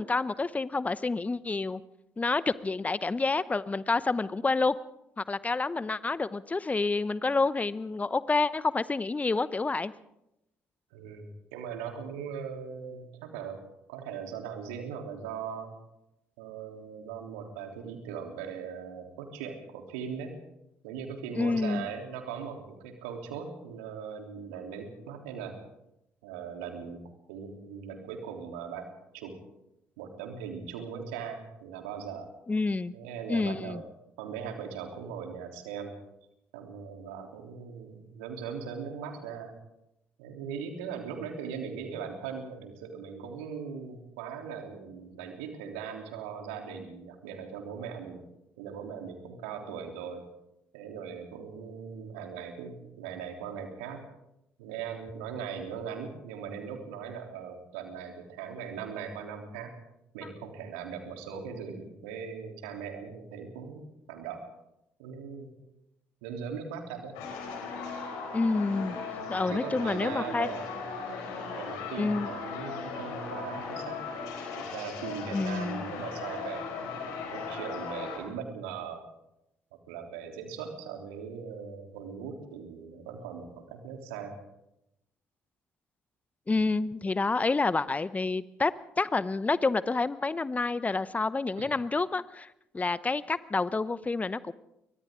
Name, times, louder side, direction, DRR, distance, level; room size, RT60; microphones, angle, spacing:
voice 1, 0.0-1.8 2.2-4.7 5.2-9.9 21.4-21.9 32.5-32.9 33.3-33.8 68.3-69.0 69.3-70.5 72.0-72.3 75.3-75.8 86.5-94.5, left 3 dB, 20° left, 17 dB, 0.9 m, -28 dB
voice 2, 10.9-13.6 13.9-15.7 16.4-20.3 20.8-25.6 26.2-27.0 27.3-29.4 30.0-32.3 32.9-33.8 34.2-35.9 36.5-39.5 40.2-48.2 48.6-50.3 50.7-54.0 54.6-59.7 60.1-64.4 65.0-65.5 66.2-67.2 69.2-70.7 71.5-74.0 74.5-76.7 77.3-79.0 79.9-84.4 91.6-91.7, right 7 dB, 75° right, 3 dB, 3.4 m, -39 dB
sound 1, 67.1-78.2, left 5 dB, 70° left, 5.2 m, -38 dB
29.5 x 24.0 x 3.8 m, 0.86 s
figure-of-eight pair, 45°, 7 cm